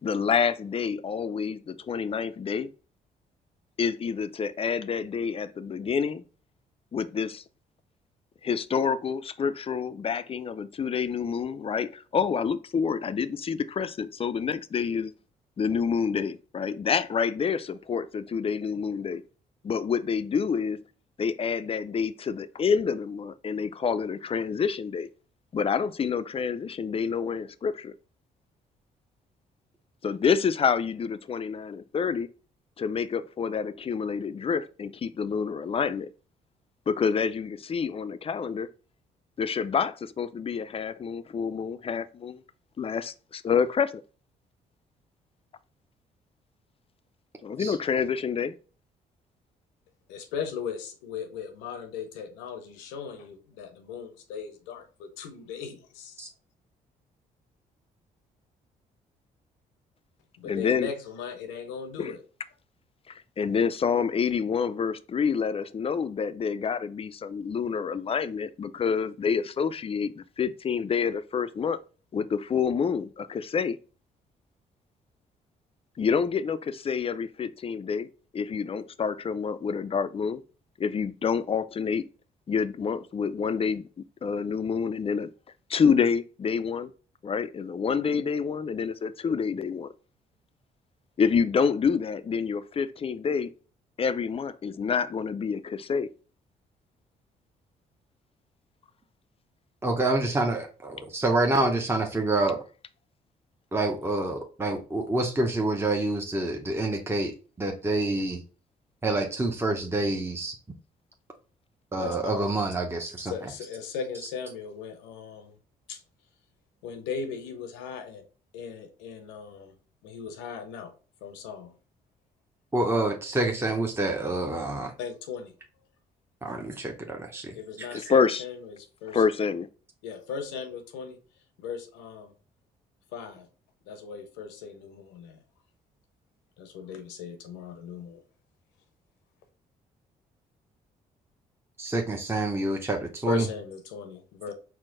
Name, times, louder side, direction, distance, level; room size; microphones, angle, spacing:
voice 1, 0.0-2.7 3.8-6.2 6.9-7.4 8.4-15.1 15.6-19.2 19.6-20.8 21.2-25.1 25.5-27.9 30.0-32.3 32.8-36.1 36.9-38.7 39.4-42.4 42.8-44.0 47.4-48.6 60.4-60.9 62.0-62.1 63.4-71.8 72.1-73.8 76.0-78.1 78.3-80.4 80.8-82.0 82.5-83.9 84.2-85.3 85.7-86.9 87.2-89.9 91.2-93.5 94.0-96.1 127.9-128.4 129.1-129.7, left 6 dB, 30° left, 0.4 m, -28 dB
voice 2, 50.1-56.2 60.4-62.2 112.0-112.5 113.2-115.6 115.9-116.0 116.8-118.2 118.5-119.8 120.0-120.9 121.2-121.7 125.0-125.6 127.5-129.2 130.0-131.2 131.6-132.3 133.1-133.5 133.9-135.4 136.6-138.2 143.3-144.5, left 6 dB, 85° left, 0.6 m, -37 dB
voice 3, 99.8-102.6 103.7-108.4 109.0-110.6 111.9-113.5 122.7-124.9 126.4-128.0 141.8-143.5, right 2 dB, 15° right, 0.7 m, -27 dB
4.4 x 2.1 x 3.7 m
hypercardioid pair, 50°, 19 cm